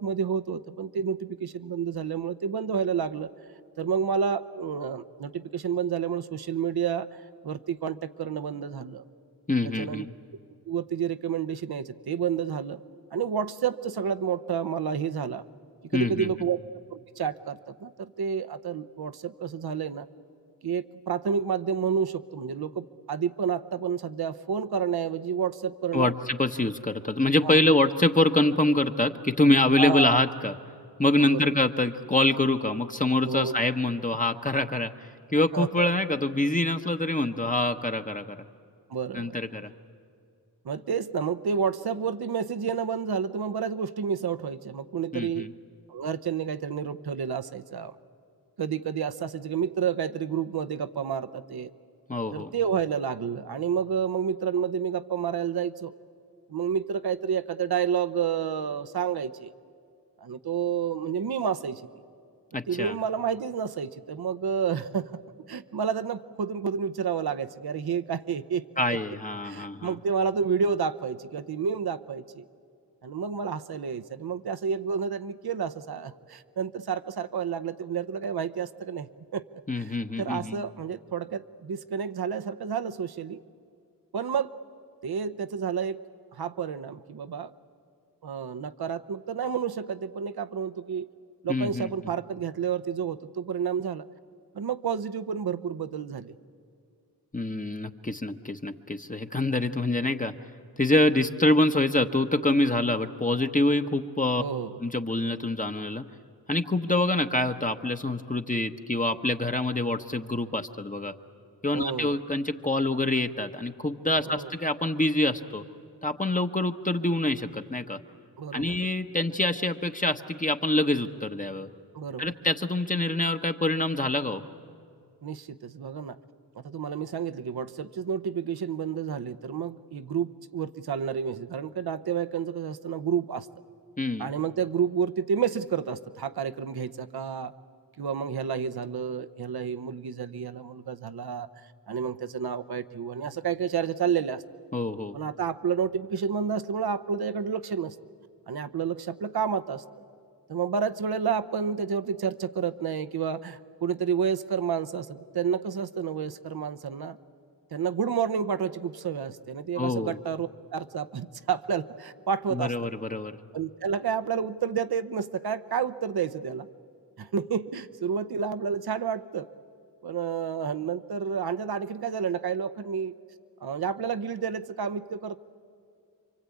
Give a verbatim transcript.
मध्ये होत होतं, पण ते नोटिफिकेशन बंद झाल्यामुळे ते बंद व्हायला लागलं. तर मग मला अ, नोटिफिकेशन बंद झाल्यामुळे सोशल मीडियावरती कॉन्टॅक्ट करणं बंद झालं. हं, हं, हं. त्याच्यानंतर वरती जे रिकमेंडेशन यायचं ते बंद झालं आणि WhatsAppचा सगळ्यात मोठा मला हे झाला, की हं, कधी-कधी हं, लोकं हं. WhatsAppवरती चॅट करतात ना, तर ते आता WhatsApp कसं झालंय ना, की एक प्राथमिक माध्यम म्हणू शकतो. म्हणजे लोकं आधी पण आत्ता पण सध्या फोन करण्याऐवजी WhatsApp करणं WhatsAppच यूज करतात. म्हणजे हां, पहिलं WhatsAppवर कन्फर्म करतात, की तुम्ही अवेलेबल हां, आहात का? मग नंतर बरोबर. करतात, की कॉल करू का? मग समोरचा हो. साहेब म्हणतो, "हां, करा, करा." किंवा हां, खूप वेळा हां. नाही का तो बिझी नसला तरी म्हणतो, "हां, करा, करा, करा. बरोबर. नंतर करा." मग तेच ना, मग ते WhatsAppवरती मेसेज येणं बंद झालं, तर मग बऱ्याच गोष्टी मिस आउट व्हायच्या. मग हं, कुणीतरी हं. घरच्यांनी काहीतरी निरोप ठेवलेला असायचा. कधी-कधी असं असायचं, की मित्र काहीतरी ग्रुपमध्ये गप्पा मारतात आहेत. हो, तर हो. ते व्हायला लागलं आणि मग अ, मग मित्रांमध्ये मी गप्पा मारायला जायचो. मग मित्र काहीतरी एखादा डायलॉग सांगायचे आणि तो म्हणजे मीम असायची ती. तर ती अच्छा. मीम मला माहितीच नसायची. तर मग अ, मला त्यांना खोदून-खोदून विचारावं लागायचं, की "अरे हे काय आहे? हे काय काय आहे?" आहे? हां, हां, मग हां. ते मला तो व्हिडिओ दाखवायचे किंवा ती मीम दाखवायची आणि मग मला हसायला यायचं आणि मग ते असं एक दोनदा त्यांनी केलं असं सा नंतर सारखं-सारखं व्हायला लागलं. ते म्हणले, "तुला काही माहिती असतं का नाही?" हं, हं, हं, तर हं, हं. असं म्हणजे थोडक्यात डिस्कनेक्ट झाल्यासारखं झालं सोशली. पण मग ते त्याचं झालं एक हा परिणाम, की बाबा अ, नकारात्मक तर नाही म्हणू शकत आहे, पण एक आपण म्हणतो, की हं, लोकांशी हं, आपण हं. फारकत घेतल्यावरती जो होतो तो परिणाम झाला. पण मग पॉझिटिव्ह पण भरपूर बदल झाले. हं, नक्कीच, नक्कीच, नक्कीच. एकंदरीत म्हणजे नाही का, ते जे डिस्टर्बन्स व्हायचा तो तर कमी झाला, बट पॉझिटिव्हही खूप अ, हो, हो. तुमच्या बोलण्यातून जाणून आलं. आणि खूपदा बघा ना, काय होतं आपल्या संस्कृतीत किंवा आपल्या घरामध्ये WhatsApp ग्रुप असतात बघा किंवा हो. नातेवाईकांचे कॉल वगैरे येतात आणि खूपदा असं असतं, की आपण बिझी असतो. तर आपण लवकर उत्तर देऊ नाही शकत, नाही का? बरोबर आहे. आणि त्यांची अशी अपेक्षा असते, की आपण लगेच उत्तर द्यावं. तर बरोबर आहे. त्याचा तुमच्या निर्णयावर काय परिणाम झाला का हो? निश्चितच. बघा ना, आता तुम्हाला मी सांगितलं, की WhatsAppचेच नोटिफिकेशन बंद झाले, तर मग हे ग्रुपवरती चालणारे मेसेज कारण का नातेवाईकांचं कसं असतं ना, ग्रुप असतात हं. आणि मग त्या ग्रुपवरती ते मेसेज करत असतात. हा कार्यक्रम घ्यायचा का? किंवा मग ह्याला हे झालं, ह्याला ही मुलगी झाली, ह्याला मुलगा झाला आणि मग त्याचं नाव काय ठेवू? आणि असं काही-काही चर्चा चाललेल्या असतात. हो, हो. पण आता आपलं नोटिफिकेशन बंद असल्यामुळे आपलं त्याच्याकडे लक्ष नसतं आणि आपलं लक्ष आपल्या कामात असतं. तर मग बऱ्याच वेळेला आपण त्याच्यावरती चर्चा करत नाही किंवा कोणीतरी वयस्कर माणसं असतात, त्यांना कसं असतं ना, वयस्कर माणसांना, त्यांना गुड मॉर्निंग पाठवायची खूप सवय असते आणि ते एक असं हो. गट्टार चारचा पाचचा आपल्याला पाठवत असतात. बरोबर, बरोबर. पण त्याला काय आपल्याला उत्तर देता येत नसतं. काय काय उत्तर द्यायचं त्याला? आणि सुरुवातीला आपल्याला छान वाटतं. पण अ, नंतर आणि त्यात आणखीन काय झालं ना, काही लोकांनी अ, म्हणजे आपल्याला गिल्ट देण्याचं काम इतकं करतात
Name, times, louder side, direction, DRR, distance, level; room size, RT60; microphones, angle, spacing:
voice 1, 0.0-3.3 3.8-7.1 7.4-9.0 9.6-10.1 10.7-12.8 13.1-15.4 15.9-16.6 16.9-20.0 20.6-26.1 27.4-27.8 29.8-30.2 31.2-31.5 33.2-33.5 35.5-35.9 38.9-39.3 40.6-45.5 45.9-47.9 48.6-51.7 52.3-55.9 56.5-59.5 60.2-61.8 62.7-65.1 65.5-69.0 69.4-72.4 73.0-79.1 79.3-79.4 79.8-79.9 80.2-83.4 84.1-84.5 85.0-86.0 86.3-87.5 88.2-91.1 91.4-94.0 94.5-96.3 104.4-104.8 111.7-112.2 114.2-114.5 118.4-118.7 121.9-122.3 125.2-126.2 126.5-133.5 134.2-137.5 138.0-141.5 141.9-144.4 145.1-148.0 148.5-149.8 150.5-157.2 157.7-162.7 163.5-166.7 167.2-169.5 170.0-173.1 173.6-175.4, right 7 dB, 60° right, 11 dB, 0.8 m, -30 dB
voice 2, 9.5-10.1 15.9-16.3 25.9-30.5 31.0-38.4 39.1-39.7 45.1-45.5 52.1-52.5 62.5-62.9 68.8-69.9 79.7-80.6 91.5-91.9 97.3-100.3 100.8-104.4 104.8-106.0 106.5-111.1 111.6-115.6 116.0-118.0 118.5-121.7 122.2-124.4 134.0-134.3 144.7-145.2 159.8-160.2 162.5-163.4, left 2 dB, 20° left, 6 dB, 1.0 m, -25 dB
28.0 x 24.0 x 8.4 m, 2.3 s
cardioid pair, 45°, 42 cm